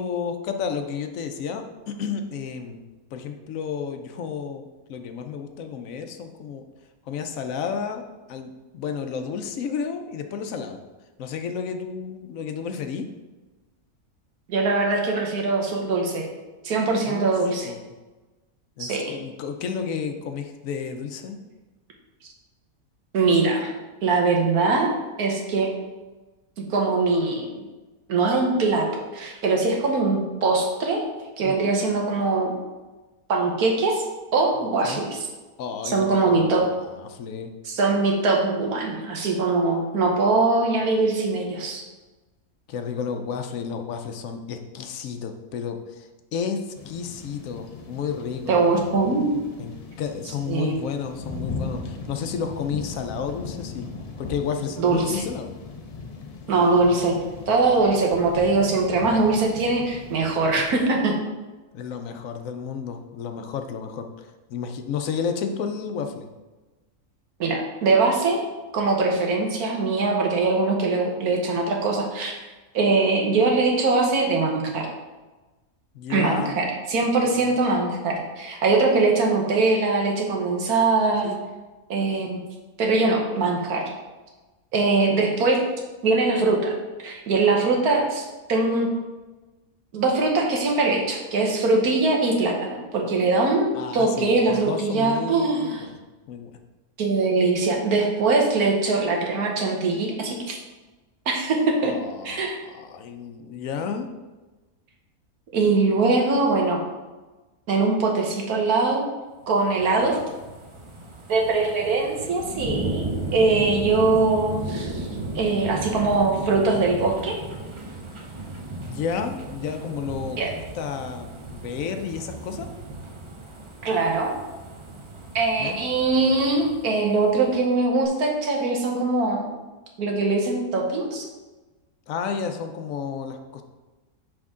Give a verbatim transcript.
Oh, Cata, lo que yo te decía, em, por ejemplo, yo lo que más me gusta comer son como comida salada, al- bueno, lo dulce yo creo, y después lo salado. No sé qué es lo que tú, lo que tú preferís. Yo la verdad es que prefiero sub dulce, cien por ciento Ah, dulce. sí. En se- Sí. co- ¿Qué es lo que comís de dulce? Mira, la verdad es que como mi, no es un plato, pero sí es como un postre que vendría ¿Mm? siendo como panqueques o ¿Ya? waffles. Ay, qué Son como rico mi los top, waffles. son mi top one, así como no puedo ya vivir sin ellos. Qué rico los waffles. Los waffles son exquisitos, pero exquisitos. Muy ¿Te ricos. gustan? Me enca- Son muy Sí, buenos, son muy buenos. No sé si los comí salado o dulce, sí. Porque hay waffles dulces y dulce. salados. No, dulce. Todo dulce, como te digo, si entre más dulce tiene, mejor. Es lo mejor del mundo. Lo mejor, lo mejor. Imagi- no sé qué le echáis tú al waffle. Mira, de base, como preferencia mía, porque hay algunos que le, le echan otras cosas, eh, yo le echo base de manjar. ¿Ya? Manjar, cien por ciento manjar. Hay otros que le echan Nutella, leche condensada, Sí. eh, pero yo no, manjar. Eh, después viene la fruta. Y en la fruta tengo dos frutas que siempre le echo, que es frutilla y plátano, porque le da un Ah, sí, toque la los dos son frutilla. muy ¡Ah! buenos. Muy buenos. ¡Qué delicia! Después le echo la crema chantilly, así. Ay, ¿ya? Y luego, bueno, en un potecito al lado, con helado. De preferencia, sí. Eh, yo, eh, así como frutos del bosque. ¿Ya? ¿Ya como lo que Bien. está ver y esas cosas? Claro. Eh, ¿Ya? y el otro que me gusta echarle son como lo que le dicen toppings. Ah, ya son como las cosas.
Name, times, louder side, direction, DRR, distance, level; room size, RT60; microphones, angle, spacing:
voice 1, 0.0-6.6 7.1-10.8 11.2-13.1 17.1-17.2 17.6-17.9 18.8-21.4 31.4-31.7 34.8-35.1 35.6-37.5 42.7-48.6 49.6-53.9 54.2-55.5 61.7-66.3 75.9-76.6 77.5-77.8 81.2-81.4 93.7-96.0 96.3-96.5 101.8-104.1 118.8-122.7 125.6-125.8 132.1-133.6, left 6 dB, 70° left, 6 dB, 1.0 m, -32 dB
voice 2, 14.5-16.3 16.6-17.7 18.8-19.1 23.1-23.7 24.0-24.9 25.2-25.7 26.6-27.6 28.1-31.0 31.4-32.5 33.3-34.0 34.3-35.3 35.8-36.6 37.7-41.8 48.5-49.3 50.5-50.8 54.8-55.2 56.5-57.1 57.5-61.1 67.4-68.4 68.7-72.4 72.7-74.9 76.1-81.3 81.9-82.4 82.8-83.8 84.7-85.6 86.0-88.9 89.9-95.8 97.0-100.6 101.3-101.9 102.2-102.6 105.5-106.8 107.7-109.0 109.5-110.2 111.3-113.0 113.3-115.1 115.3-117.4 120.4-120.5 123.8-124.3 125.3-129.5 130.0-131.3, right 3 dB, 85° right, 1 dB, 1.6 m, -22 dB
sound 1, 46.7-60.8, left 4 dB, 50° left, 0.4 m, -38 dB
sound 2, 109.5-127.6 128.0-128.1, right 2 dB, 50° right, 0.3 m, -35 dB
6.1 x 5.3 x 3.6 m, 1.2 s
omnidirectional pair, 1.5 m